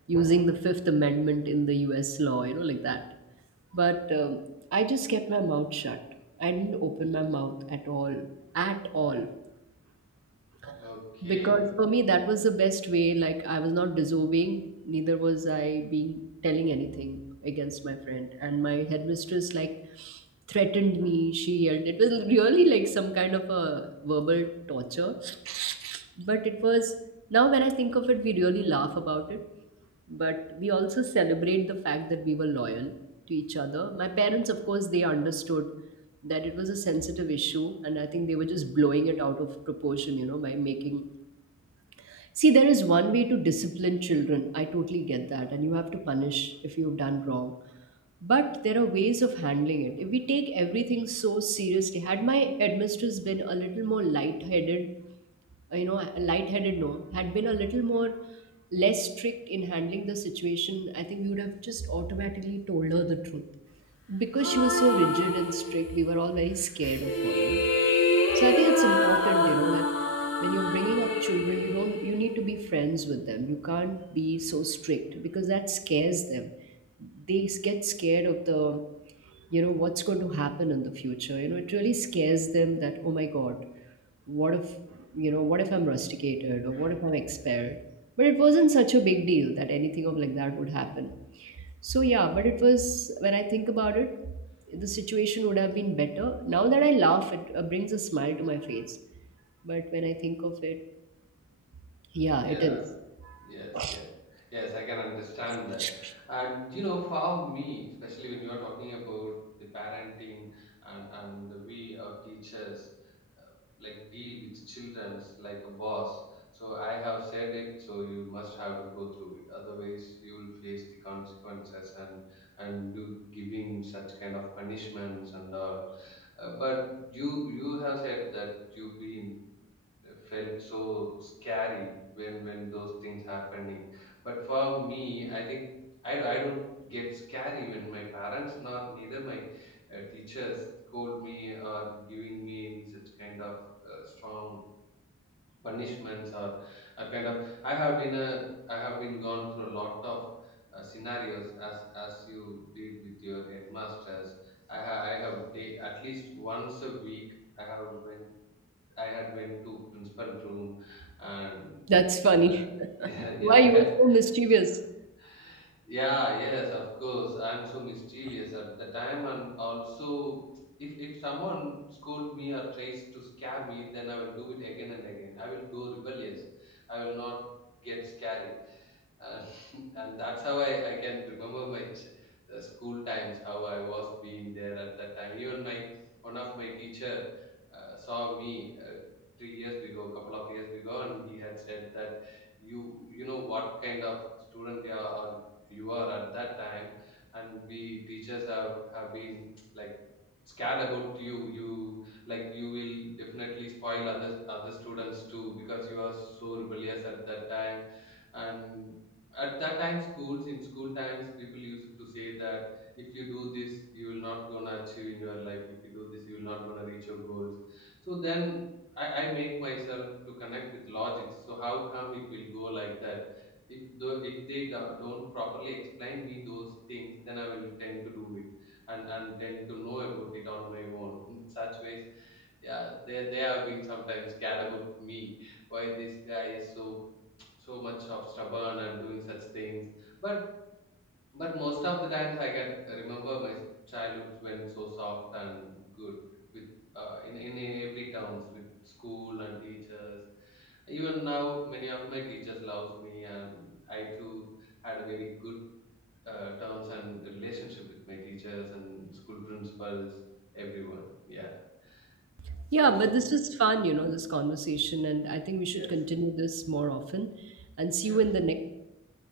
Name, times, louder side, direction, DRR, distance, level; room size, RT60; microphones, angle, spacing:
voice 1, 0.1-3.0 3.7-4.4 4.7-6.0 6.4-8.3 8.5-9.3 10.6-10.9 11.2-19.7 20.0-20.2 20.5-26.9 27.3-29.4 30.1-32.9 33.3-35.7 36.2-41.0 42.1-47.5 48.2-54.9 55.7-58.2 58.7-63.4 64.1-67.7 68.0-69.9 70.4-76.5 77.0-78.8 79.5-83.6 84.3-84.6 85.1-87.8 88.2-91.1 91.4-91.6 91.8-94.1 94.7-99.0 99.6-100.8 102.1-102.8 103.2-103.4 103.7-104.0 105.8-106.1 161.9-164.7 262.7-267.3 267.8-268.5, right 4 dB, 70° right, 9 dB, 0.6 m, -27 dB
voice 2, 10.7-11.7 86.7-86.9 102.3-102.8 103.4-112.9 113.4-113.5 113.8-116.2 116.6-129.3 130.0-135.6 136.0-140.6 140.9-142.8 143.2-144.6 145.6-150.3 150.7-154.3 154.7-157.2 157.6-158.2 159.0-161.9 162.2-162.6 163.0-163.9 165.2-170.4 170.8-171.8 172.0-177.4 177.8-182.1 182.5-185.9 186.2-187.4 187.7-189.0 189.4-194.3 194.5-195.4 195.7-199.5 199.7-199.9 200.6-208.9 209.3-215.6 215.8-218.6 219.0-223.2 223.7-228.4 228.7-237.0 237.7-240.5 241.3-246.1 246.5-246.6 246.9-248.6 249.0-255.5 256.2-260.1 260.5-261.6 261.8-262.1 262.8-263.2 263.6-263.8 265.7-266.0 268.0-268.2, equal, 25° left, -6 dB, 4.2 m, -37 dB
sound 1, 64.4-66.1 66.8-72.9, left 2 dB, 60° left, 1.0 m, -26 dB
11.5 x 8.0 x 3.7 m, 0.91 s
head